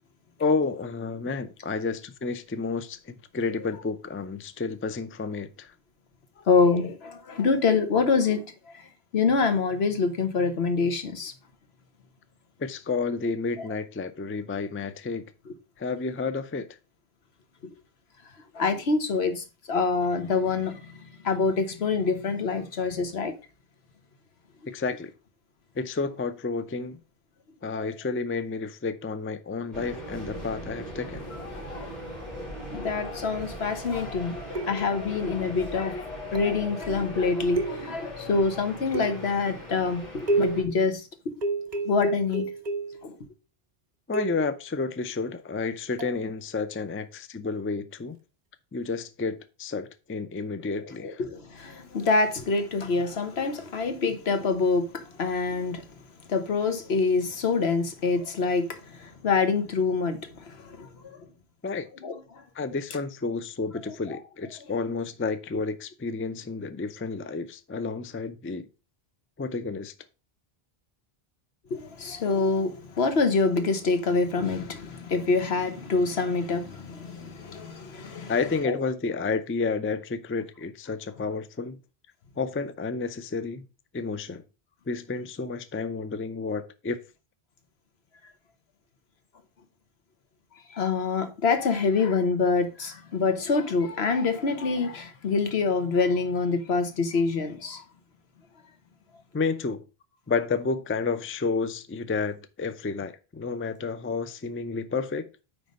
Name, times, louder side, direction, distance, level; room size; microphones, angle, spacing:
voice 1, 0.4-5.7 12.6-15.3 15.8-16.7 24.7-25.1 25.8-27.0 27.6-31.2 44.1-48.2 48.7-51.2 61.6-61.9 62.5-68.7 69.4-69.9 78.3-81.8 82.4-83.7 83.9-84.4 84.9-87.0 99.3-99.8 100.3-105.3, left 4 dB, 20° left, 0.3 m, -30 dB
voice 2, 6.5-8.4 9.1-11.3 13.6-13.7 18.5-20.9 21.2-23.3 24.6-24.7 27.7-27.8 31.4-32.0 32.7-41.3 41.8-42.5 43.0-43.1 51.0-55.8 56.3-61.2 62.0-62.4 64.1-64.2 71.7-78.3 78.6-78.8 90.7-97.8, left 4 dB, 80° left, 1.3 m, -26 dB
sound 1, 29.7-40.6, equal, ahead, 4.3 m, -39 dB
sound 2, 34.5-35.1 36.3-36.7 37.6-38.2 38.9-39.4 40.3-40.8 41.4-43.1 44.1-44.6 46.0-46.2, right 3 dB, 45° right, 0.9 m, -30 dB
9.3 x 3.4 x 5.1 m
omnidirectional pair, 1.0 m